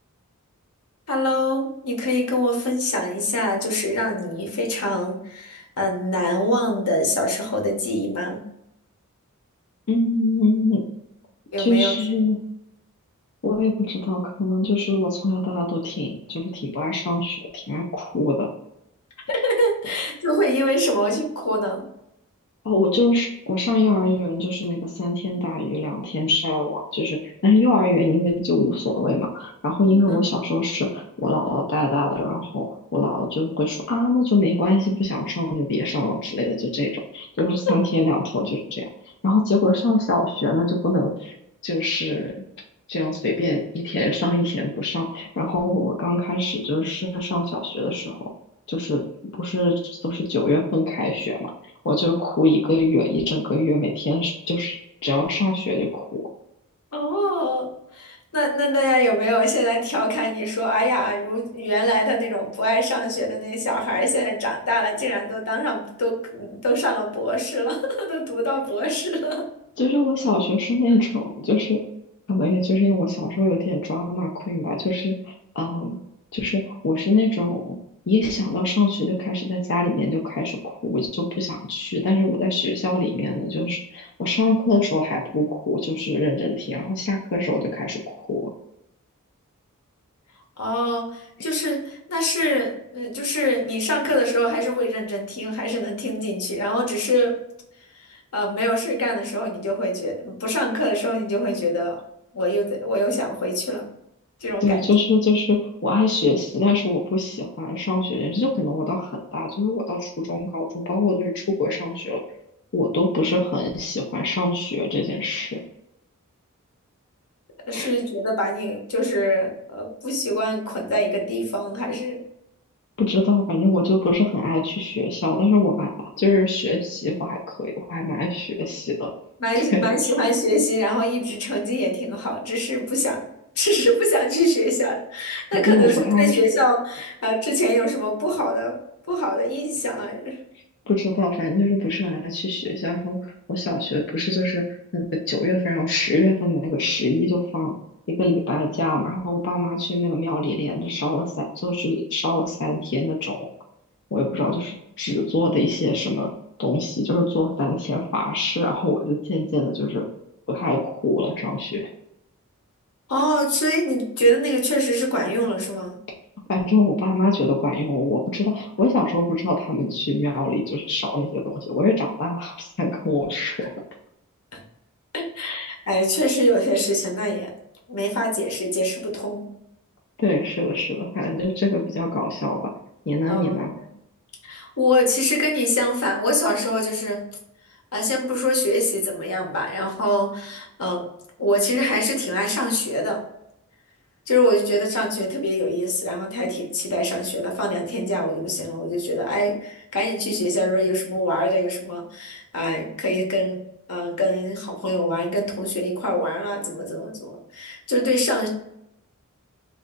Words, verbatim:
Hello，你可以跟我分享一下，就是让你非常呃难忘的小时候的记忆吗？嗯，就有没有？是我也不知道，可能就是我从小到大都挺，就是挺不爱上学，挺爱哭的。就会因为什么去哭呢？哦，我就是我上幼儿园就是那个三天打鱼两天晒网，就是但是幼儿园因为就无所谓嘛。然后因为我小时候是我姥姥带大的，然后我姥姥就会说啊，那就没关系，不想上就别上了之类的，就这种，就是三天两头就是这样。然后结果上小学呢就不能就是这样随便一天上一天不上。然后我刚开始就是上小学的时候，就是不是都是九月份开学嘛。我就哭一个月，一整个月，每天是就是只要上学就哭。哦，那那大家有没有现在调侃你说，哎呀，如原来的那种不爱上学的那些小孩儿，现在长大了，竟然都当上都都上了博士了，都读到博士了。就是我小学是那种，就是可能也就是因为我小时候有点 drama queen 吧，就是嗯，就是我是那种一想到上学就开始在家里面就开始哭，就不想去。但是我在学校里面呢，就是我上课的时候还不哭，就是认真听，然后下课的时候就开始哭。哦，就是那是，呃，就是你上课的时候还是会认真听，还是能听进去，然后只是，呃，没有事干的时候，你就会觉得，不上课的时候，你就会觉得我又在，我又想回去了，这种对，就感觉。是就是我爱学习，但是我不喜欢上学。就可能我到很大，就是我到初中、高中，包括就是出国上学了，我都不是很喜欢上学这件事。是觉得把你就是呃不习惯捆在一个地方，还是？不知道，反正我就不是很爱去学校，但是我蛮就是学习我还可以，我还蛮爱学习的。蛮蛮对，喜欢学习，然后一直成绩也挺好，只是不想，只是不想去学校。那可对，我不能是对学爱校，呃，之前有什么不好的不好的印象啊？不知道，反正就是不是很爱去学校。然后我小学不是就是那个九月份，然后十月份的那个十一就放一个礼拜假嘛，然后我爸妈去那个庙里连着烧了三，就是烧了三天那种，我也不知道就是纸做的一些什么东西，就是做三天法事，然后我就渐渐的就是不太哭了，上学。哦，所以你觉得那个确实是管用了，是吗？反正我爸妈觉得管用，我不知道。我小时候不知道他们去庙里就是烧那些东西，我是长大了才跟我说的。哎，确实有些事情那也没法解释，解释不通。对，是的，是的，反正就这个比较搞笑吧。你呢？你呢？嗯，我其实跟你相反，我小时候就是，啊，先不说学习怎么样吧，然后，嗯，我其实还是挺爱上学的。就是我就觉得上学特别有意思，然后还挺期待上学的。放两天假我就不行了，我就觉得哎，赶紧去学校，说有什么玩儿的，有什么，哎，可以跟呃跟好朋友玩，跟同学一块儿玩儿啊，怎么怎么怎么，就是对上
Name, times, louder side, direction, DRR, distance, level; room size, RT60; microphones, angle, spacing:
voice 1, 1.1-8.4 11.5-11.9 19.3-21.8 29.8-30.2 56.9-57.7 57.9-69.4 90.6-97.3 98.1-102.0 102.3-103.8 104.4-104.8 113.2-113.3 117.7-122.2 129.4-133.2 133.6-138.8 139.1-140.4 163.1-165.9 174.5-174.6 175.1-177.5 177.9-179.4 181.1-181.2 183.3-183.6 184.4-187.2 187.9-191.1 191.4-193.2 194.3-203.6 203.9-208.5, equal, 85° left, 2 dB, 0.9 m, -23 dB
voice 2, 9.9-10.8 11.6-12.4 13.4-18.5 19.9-20.0 22.6-32.7 32.9-38.8 39.2-41.3 41.6-42.4 42.9-48.2 48.7-51.5 51.8-54.8 55.0-56.2 69.8-71.8 72.3-76.0 76.3-77.8 78.1-88.5 104.6-112.2 112.7-115.6 117.7-117.9 123.0-125.9 126.2-129.1 129.5-130.1 135.6-136.4 140.9-143.2 143.5-144.6 144.9-147.7 148.1-153.5 154.1-156.3 156.6-160.1 160.5-161.9 166.5-173.5 180.2-182.6 183.1-183.7, left 2 dB, 50° left, 0 dB, 0.5 m, -23 dB
3.2 x 2.5 x 3.7 m, 0.78 s
head